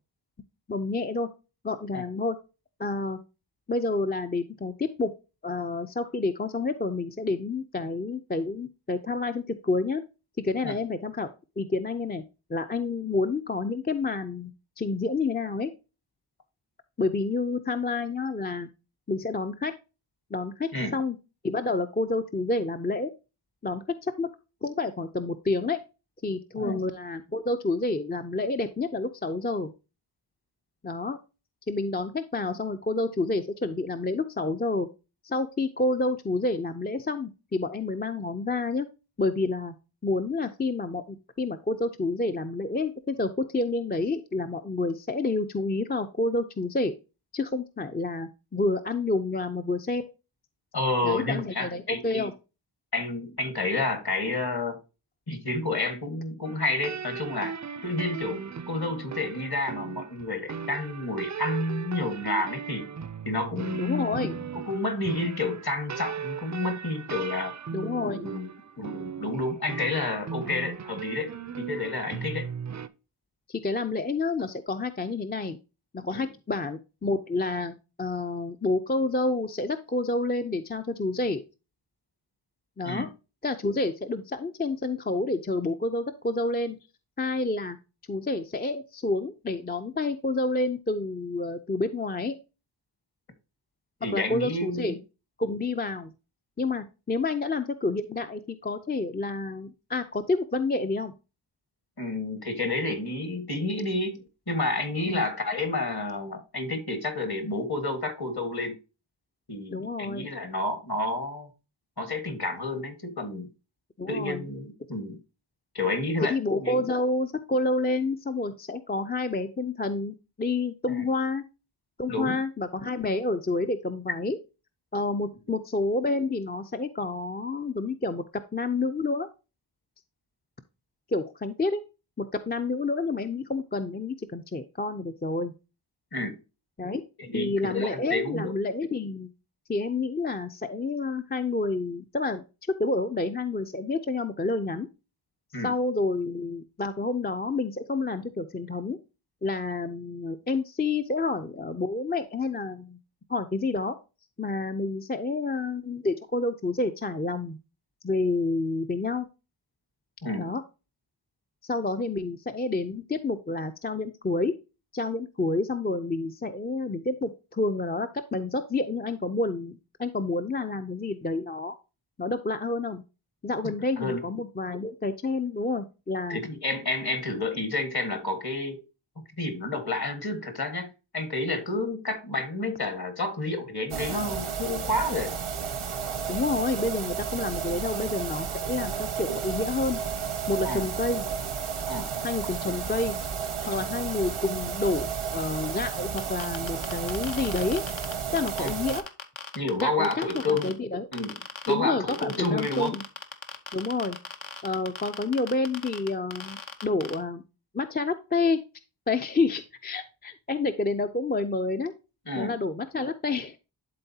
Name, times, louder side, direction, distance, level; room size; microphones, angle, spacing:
voice 1, 0.7-1.3 1.6-2.4 2.8-3.2 3.7-5.1 5.4-10.0 10.4-11.3 11.6-12.2 12.5-14.5 14.8-15.7 17.0-18.7 19.1-19.7 20.3-21.2 21.4-23.1 23.6-24.3 24.6-25.8 26.2-29.7 30.8-31.2 31.7-34.9 35.2-38.9 39.2-39.7 40.0-46.9 47.3-50.0 51.0-52.3 63.8-64.4 67.7-68.3 73.5-75.6 75.9-81.4 82.8-83.1 83.4-86.8 87.2-87.8 88.1-92.4 94.1-95.0 95.4-96.1 96.6-101.1 105.1-105.2 109.7-110.3 114.0-114.5 116.2-121.4 122.0-124.4 124.9-129.3 131.1-131.8 132.2-135.5 136.8-137.0 137.3-139.3 139.7-142.4 142.8-144.9 145.6-149.0 149.4-153.0 153.3-153.9 154.4-157.6 158.0-159.3 160.4-160.6 161.6-164.5 164.9-171.7 172.2-173.0 173.4-176.4 186.3-190.0 190.5-191.2 192.2-193.2 193.6-197.8 198.3-199.0 199.8-201.1 201.7-203.0 203.7-204.2 204.6-207.4 207.7-208.6 209.1-211.9 212.4-213.6, left 3 dB, 20° left, 0.5 m, -29 dB
voice 2, 50.7-52.3 52.9-54.8 55.3-57.6 57.8-62.9 63.2-67.5 68.2-68.5 68.8-72.5 76.1-76.3 82.8-83.1 94.0-95.0 102.0-108.8 109.5-111.5 112.0-113.5 114.1-115.2 115.8-116.8 122.1-122.4 136.1-136.4 137.2-138.5 145.5-145.7 160.2-160.5 174.0-174.2 176.3-178.8 179.4-185.3 190.6-190.8 191.9-192.1 198.6-198.7 199.6-200.7 201.1-201.4 201.7-202.9 212.3-212.5, left 2 dB, 50° left, 1.7 m, -30 dB
sound 1, 56.5-72.9, right 7 dB, 40° right, 0.5 m, -38 dB
sound 2, 183.9-199.0, right 7 dB, 85° right, 0.9 m, -32 dB
sound 3, 196.2-200.7 201.1-201.7 202.1-207.1, left 5 dB, 65° left, 1.1 m, -38 dB
11.5 x 3.9 x 2.8 m
wide cardioid pair, 80°, 49 cm